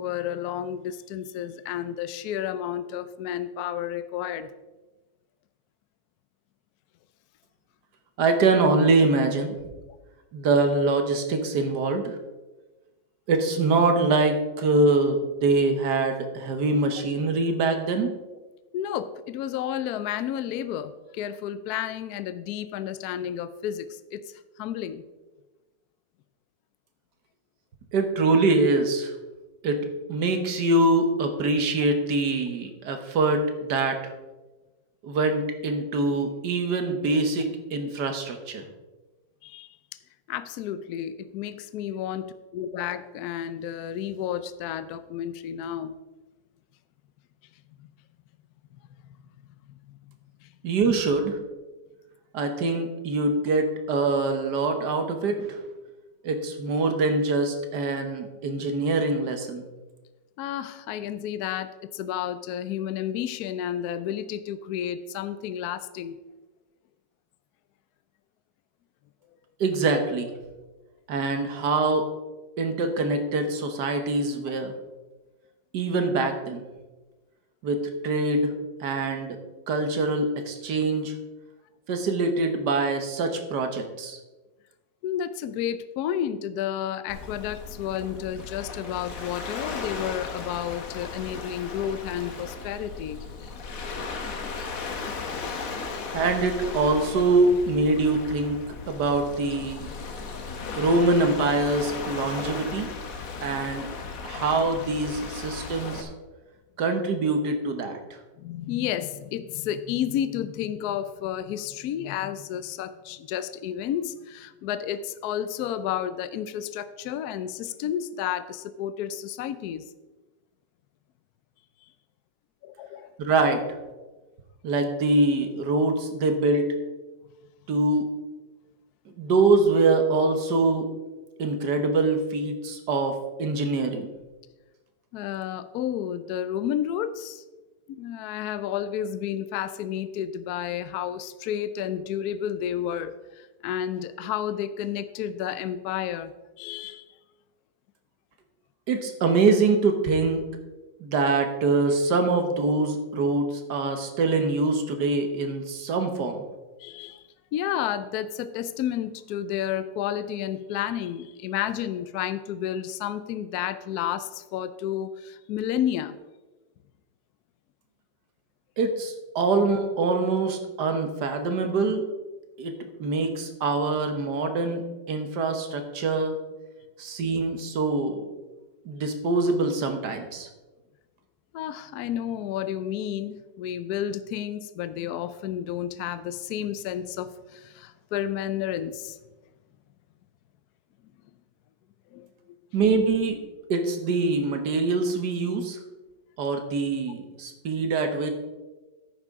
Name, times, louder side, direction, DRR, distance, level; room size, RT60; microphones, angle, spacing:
voice 1, 0.0-4.5 9.9-10.0 18.7-24.3 24.6-25.0 39.4-39.7 40.3-45.9 47.8-47.9 49.9-50.0 50.4-50.5 60.4-66.2 85.0-93.2 104.3-104.4 108.4-119.8 122.6-123.1 135.1-137.4 137.9-146.3 146.6-147.0 156.8-157.2 157.5-166.2 181.5-189.2 192.1-192.3, left 10 dB, 70° left, 12 dB, 1.0 m, -31 dB
voice 2, 8.2-9.6 10.3-12.2 13.3-18.1 27.9-29.1 29.6-34.0 35.0-38.6 50.6-51.4 52.3-55.6 56.2-59.6 69.6-70.3 71.1-72.1 72.6-74.7 75.7-76.6 77.6-78.5 78.8-79.4 79.7-81.1 81.9-84.2 96.1-99.9 100.8-102.9 103.4-103.9 104.2-106.1 106.8-108.0 123.2-123.6 124.6-126.7 127.7-128.1 129.2-130.9 131.4-134.1 148.9-150.4 151.0-156.4 168.8-172.0 172.6-172.7 173.0-174.8 175.1-176.3 177.0-178.2 178.8-180.5 192.7-193.4 193.7-195.8 196.4-198.3, right 3 dB, 65° right, 6 dB, 1.6 m, -24 dB
Waves surf, 87.1-106.0, left 4 dB, 55° left, 1.4 m, -36 dB
11.0 x 9.0 x 3.6 m, 1.2 s
omnidirectional pair, 2.0 m